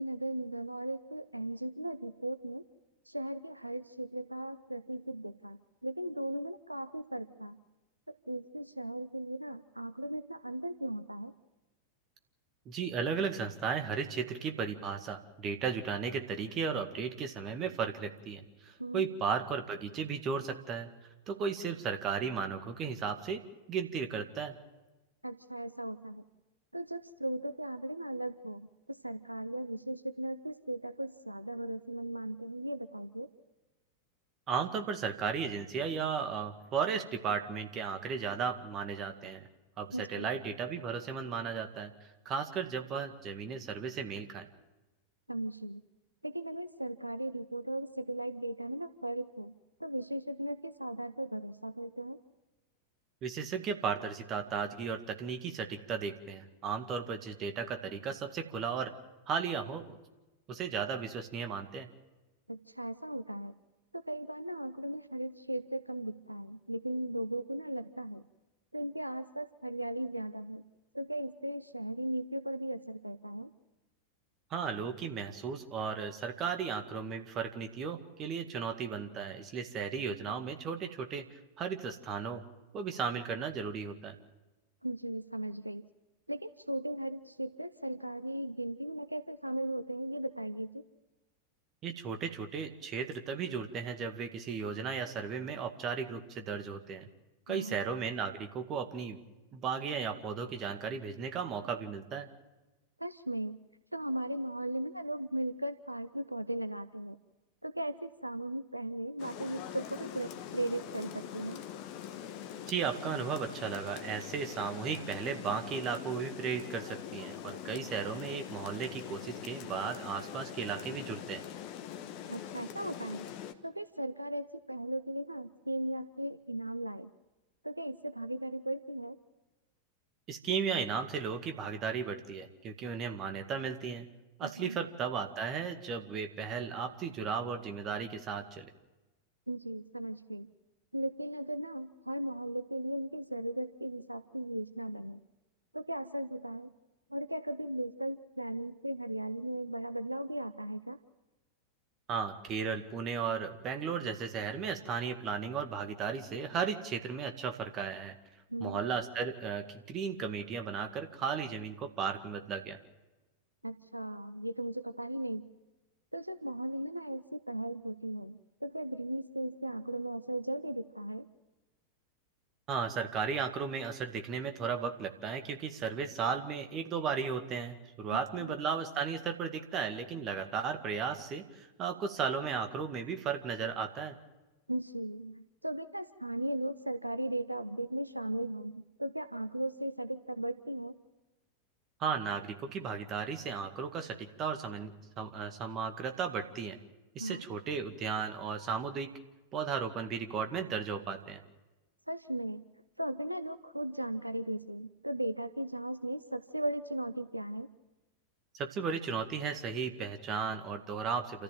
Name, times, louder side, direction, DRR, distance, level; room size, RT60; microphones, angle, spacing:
voice 1, 0.0-2.6 3.1-7.6 8.1-11.3 18.8-19.1 25.2-26.2 26.7-33.3 39.9-40.3 45.3-45.8 46.2-49.5 49.8-52.2 62.5-63.5 63.9-68.2 68.7-70.6 70.9-73.5 84.8-85.8 86.3-90.8 97.5-97.7 103.0-103.6 103.9-107.2 107.6-111.6 122.3-123.2 123.6-127.1 127.6-129.2 134.4-134.9 139.5-140.5 140.9-145.2 145.7-146.7 147.1-151.0 158.5-158.8 163.6-165.4 166.1-171.3 178.1-178.6 184.7-190.9 197.2-197.5 202.1-202.6 203.0-207.7, right 1 dB, 90° right, 13 dB, 0.6 m, -37 dB
voice 2, 12.7-20.9 21.3-23.4 23.7-24.6 34.5-39.5 39.8-44.5 53.2-58.9 59.3-60.0 60.5-61.9 74.5-81.2 81.6-82.4 82.7-84.2 91.8-97.1 97.5-99.2 99.5-102.3 112.7-121.4 130.3-134.1 134.4-138.7 152.1-158.2 158.6-162.8 172.7-184.1 192.0-196.8 197.1-199.1 199.5-201.4 208.5-211.4, right 6 dB, 30° right, 7 dB, 2.0 m, -35 dB
Rain, 109.2-123.5, left 10 dB, 45° left, 1.4 m, -43 dB
28.5 x 14.5 x 7.5 m, 1.1 s
figure-of-eight pair, 90°, 0 cm